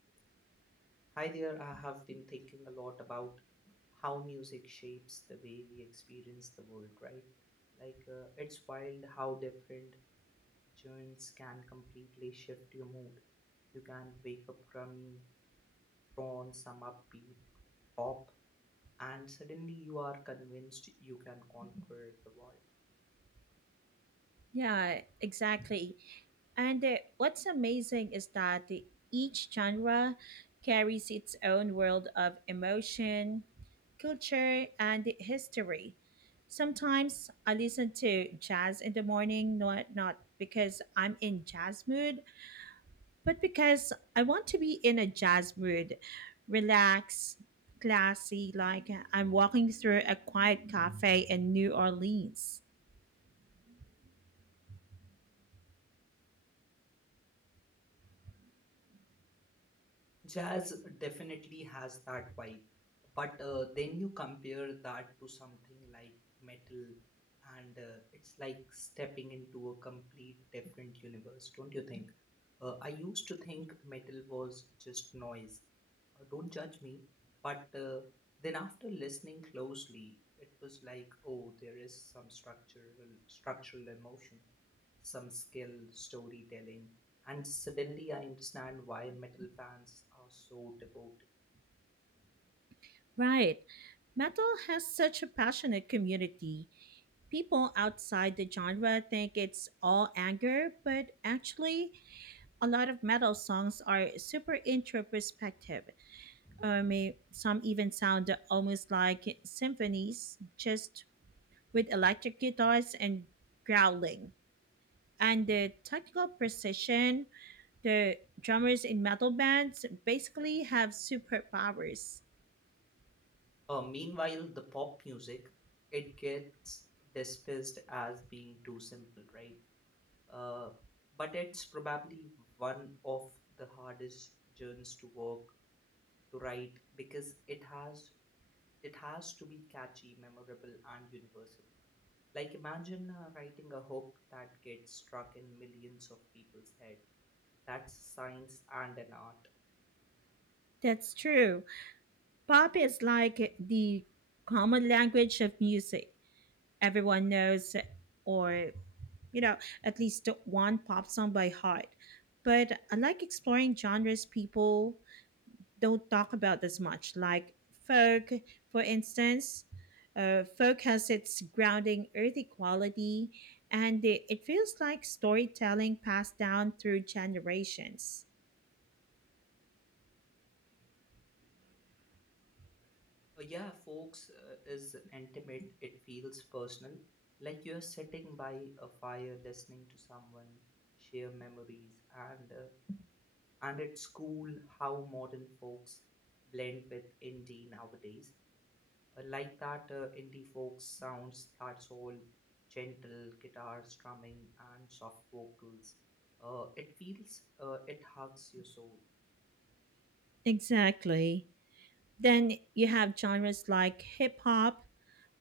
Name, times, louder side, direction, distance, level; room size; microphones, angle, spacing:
voice 1, 1.2-3.3 4.0-7.2 7.8-10.0 10.8-13.1 13.7-15.2 16.2-17.3 18.0-18.2 19.0-22.6 25.6-25.7 60.2-62.6 63.0-66.1 66.4-67.0 67.4-72.0 72.6-75.6 76.2-77.0 77.4-78.0 78.4-80.2 80.6-84.4 85.0-86.9 87.2-91.1 106.4-106.7 123.7-125.4 125.9-129.5 130.3-130.7 131.1-133.2 133.6-134.3 134.6-135.4 136.3-138.1 138.8-141.5 142.3-144.0 144.3-146.0 146.3-147.0 147.7-149.3 183.4-187.0 187.4-190.6 191.0-193.0 193.6-196.0 196.5-198.3 199.2-202.2 202.8-205.8 206.4-206.7 207.0-209.0, equal, 5° left, 2.8 m, -46 dB
voice 2, 24.5-26.2 26.6-28.8 29.1-33.4 34.0-35.9 36.5-40.1 40.5-42.7 43.3-47.3 47.8-52.3 93.2-96.6 97.3-105.8 106.1-106.3 106.6-110.9 111.7-113.3 113.7-114.3 115.2-117.5 117.8-118.2 118.4-122.0 150.8-151.9 152.5-154.0 154.5-156.0 156.8-157.8 158.3-158.7 159.3-162.2 162.4-165.2 165.8-167.4 167.9-168.4 168.7-169.6 170.2-178.2 210.5-211.4 212.2-214.7, right 4 dB, 45° right, 0.5 m, -32 dB
23.0 x 9.6 x 2.7 m
head